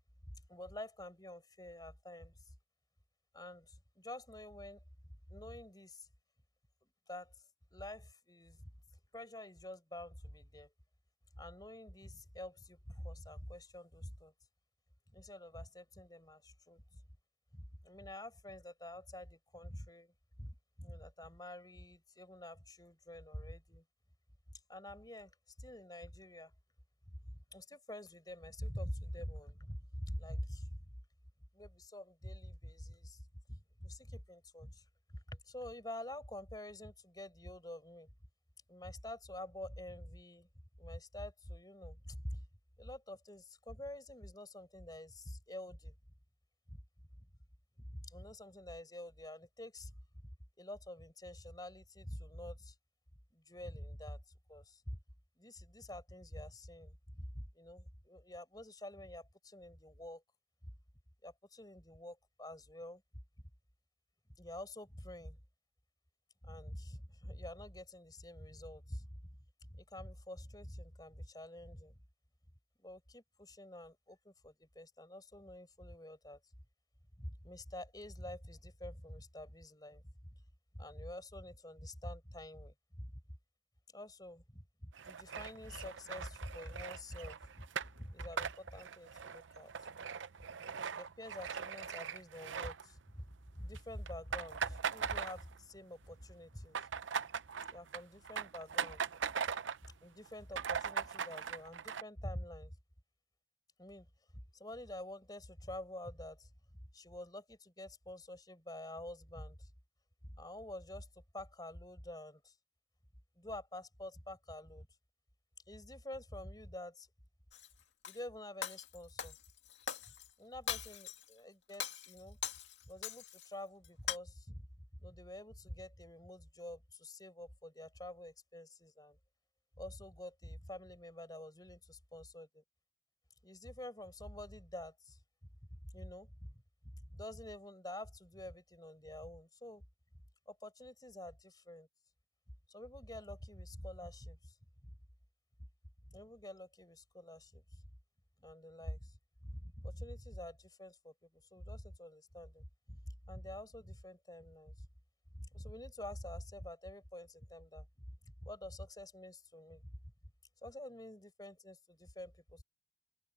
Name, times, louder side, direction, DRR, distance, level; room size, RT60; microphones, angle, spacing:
voice 1, 0.5-2.5 3.3-4.8 5.3-6.1 7.1-7.3 7.7-8.7 9.1-10.7 11.3-14.3 15.1-17.0 17.5-20.1 20.4-23.8 24.7-25.3 25.6-26.5 27.1-30.9 31.5-33.2 33.5-34.9 35.3-38.1 38.7-40.5 40.8-42.4 42.8-45.9 46.7-46.8 47.2-47.3 47.8-49.9 50.6-52.8 53.3-54.2 54.5-55.0 55.4-60.2 61.2-63.0 64.4-65.4 66.4-69.1 69.7-72.0 72.8-76.4 77.2-80.0 80.7-83.1 83.9-87.7 87.9-89.9 91.0-96.9 97.7-99.0 100.0-102.8 103.8-104.1 104.5-106.5 106.9-109.7 110.2-112.6 113.4-114.9 115.7-117.1 118.1-119.4 120.4-122.4 122.9-124.7 124.9-129.2 129.8-132.6 133.4-135.2 135.8-139.8 140.5-141.9 142.7-144.6 144.8-144.9 146.1-147.8 148.4-149.2 149.4-154.9 155.4-159.9 160.6-162.6, left 1 dB, 20° left, 5.5 m, -48 dB
sound 1, 84.9-93.3 93.6-93.8 94.0-95.8 96.1-99.9 100.2-100.3 100.5-102.0, right 7 dB, 85° right, 0.6 m, -40 dB
Shatter, 117.5-118.2 118.6-120.3 120.7-121.3 121.7-123.5 123.8-124.2, left 9 dB, 75° left, 2.1 m, -41 dB
open air
head